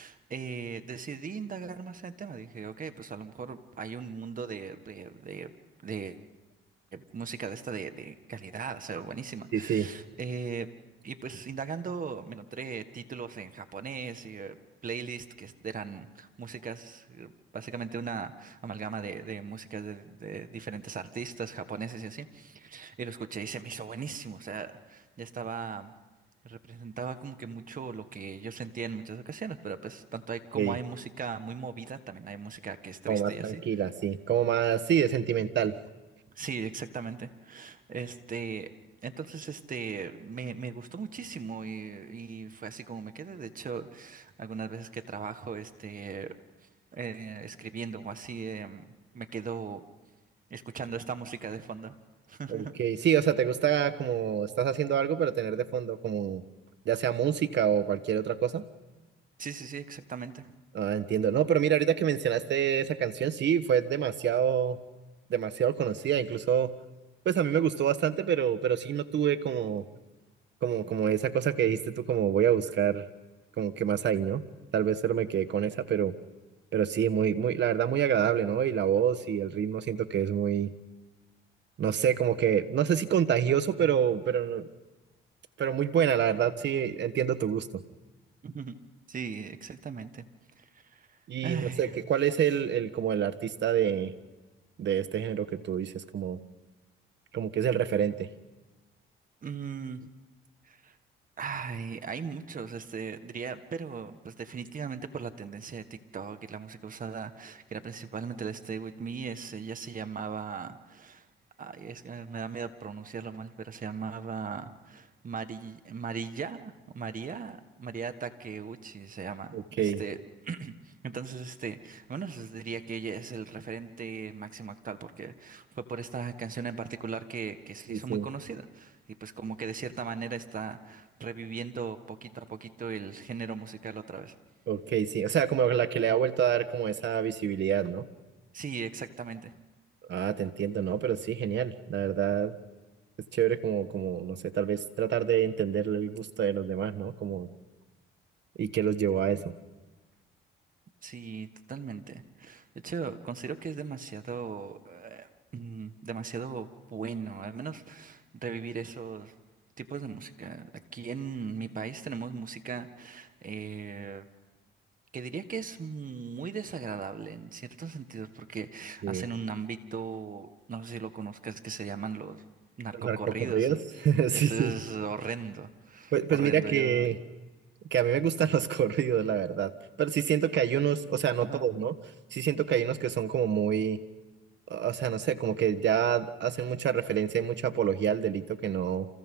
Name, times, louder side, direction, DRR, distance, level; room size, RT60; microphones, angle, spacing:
voice 1, 0.0-5.5 5.8-6.2 6.9-10.7 11.0-14.6 14.8-25.9 26.4-33.6 36.4-38.7 39.0-46.3 46.6-48.8 49.1-49.8 50.5-52.0 52.3-52.7 59.4-60.5 88.4-88.8 89.1-90.2 90.6-91.9 99.4-100.1 100.6-101.0 101.4-111.3 111.6-120.2 120.4-134.4 138.5-139.6 151.0-159.3 159.8-164.3 165.1-172.4 172.8-174.0 174.3-177.1 181.4-181.6, right 6 dB, 45° right, 10 dB, 1.7 m, -38 dB
voice 2, 9.5-9.9 30.6-30.8 33.1-35.7 52.5-56.4 56.8-58.6 60.7-64.8 65.3-66.7 67.2-69.8 70.6-73.0 73.6-74.4 74.7-76.1 76.7-80.7 81.8-84.7 85.6-87.8 91.3-94.1 94.8-96.4 97.3-98.3 119.5-120.0 127.9-128.3 134.7-138.1 140.1-142.5 143.3-147.5 148.6-149.6 169.0-169.2 173.0-173.2 173.5-173.8 174.0-174.7 176.1-177.2 177.9-181.9 182.3-184.0 184.7-189.1, right 9 dB, 65° right, 11 dB, 1.4 m, -27 dB
29.5 x 28.0 x 3.9 m, 1.2 s
cardioid pair, 90°, 20 cm